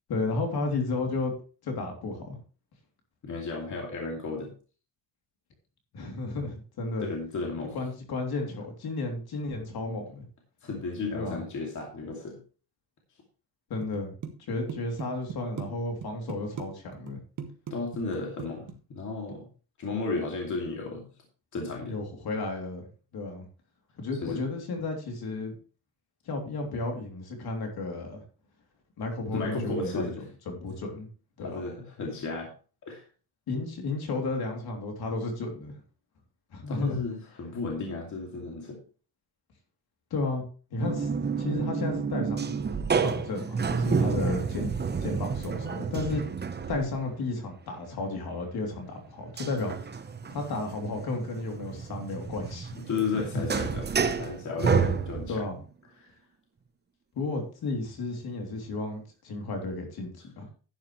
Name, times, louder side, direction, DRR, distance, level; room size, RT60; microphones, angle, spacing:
voice 1, 0.1-1.3 1.6-2.4 5.9-7.1 7.7-10.2 11.1-11.4 13.7-14.1 14.4-17.2 21.8-23.5 24.0-25.6 26.2-28.2 29.0-30.1 30.5-31.1 31.4-31.6 33.5-35.7 36.5-37.0 40.1-40.4 40.7-42.5 42.9-44.7 45.0-46.2 46.7-49.7 50.3-52.8 53.1-53.5 55.3-55.5 57.1-60.5, left 3 dB, 60° left, 3 dB, 3.2 m, -33 dB
voice 2, 3.2-4.5 7.0-7.8 10.6-12.4 17.7-19.5 19.8-21.0 21.5-22.0 24.2-24.5 29.3-30.3 31.4-32.5 32.9-33.0 36.7-38.8 43.9-44.2 52.7-53.9 54.2-55.5 56.0-56.1, left 3 dB, 45° left, 0 dB, 2.6 m, -33 dB
sound 1, 13.8-14.0 14.2-15.7 16.0-16.7 16.9-17.1 17.4-18.7, right 7 dB, 45° right, 1.7 m, -37 dB
sound 2, 40.8-47.2 49.4-55.5, right 5 dB, 25° right, 0.9 m, -30 dB
11.5 x 9.5 x 3.2 m, 0.38 s
cardioid pair, 130°, 42 cm